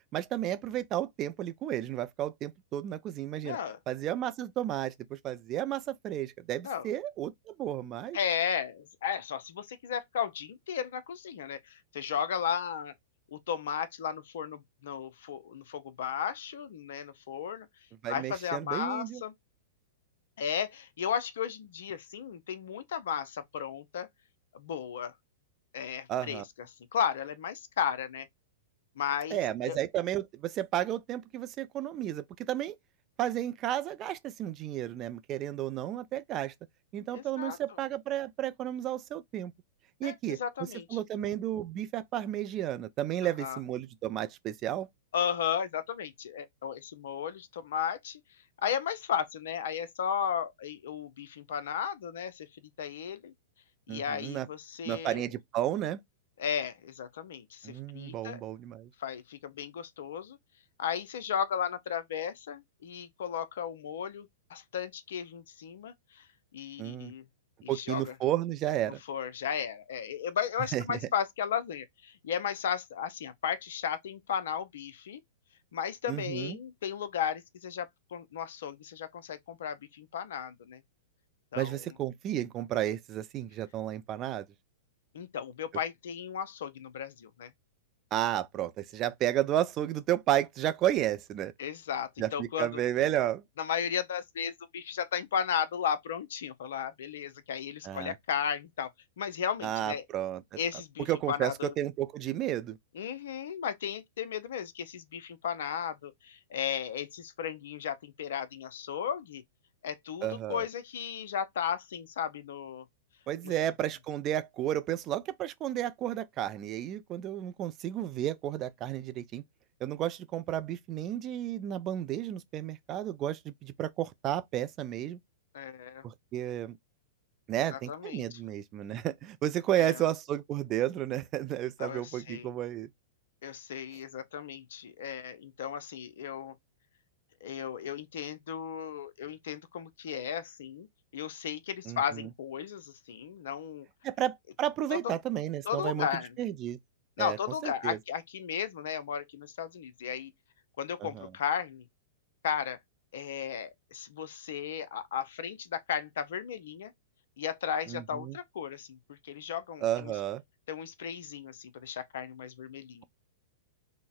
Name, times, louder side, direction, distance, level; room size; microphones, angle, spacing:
voice 1, 0.1-3.6 3.9-8.2 18.0-19.2 26.1-26.4 29.3-32.8 33.2-36.5 36.9-39.5 40.0-40.4 40.9-44.9 53.9-54.5 54.9-56.0 57.6-58.9 66.8-67.1 67.7-69.0 70.7-71.0 76.1-76.6 81.6-84.5 88.1-91.5 92.2-93.4 97.8-98.1 99.6-100.4 101.1-102.8 110.2-110.6 113.3-119.4 119.8-125.2 126.0-126.8 127.5-132.9 141.9-142.3 144.0-146.1 146.4-146.8 147.2-147.4 147.6-148.0 151.0-151.3 157.9-158.4 159.8-160.4, right 12 dB, 35° right, 0.3 m, -32 dB
voice 2, 3.4-3.8 6.6-6.9 8.1-12.9 13.3-17.7 18.1-19.3 20.4-24.1 24.5-25.1 25.7-26.4 26.9-28.3 29.0-29.8 37.1-37.6 40.0-41.3 43.2-43.6 45.1-48.2 48.6-53.3 53.9-55.2 56.4-58.4 59.0-60.4 60.8-66.2 66.5-67.2 67.6-68.1 69.1-75.2 75.7-80.8 81.5-81.8 85.1-87.5 91.6-92.8 93.6-98.9 99.2-100.0 100.6-101.7 102.9-109.4 109.8-112.8 113.4-113.5 125.5-126.1 127.7-128.4 129.8-130.0 131.8-132.5 133.4-136.5 137.4-140.9 141.1-143.9 144.9-145.1 145.7-146.3 147.2-150.3 150.8-151.8 152.4-152.8 153.1-156.9 157.4-160.1 160.7-163.0, left 8 dB, 65° left, 0.5 m, -35 dB
3.8 x 2.0 x 2.3 m
figure-of-eight pair, 105°, 0 cm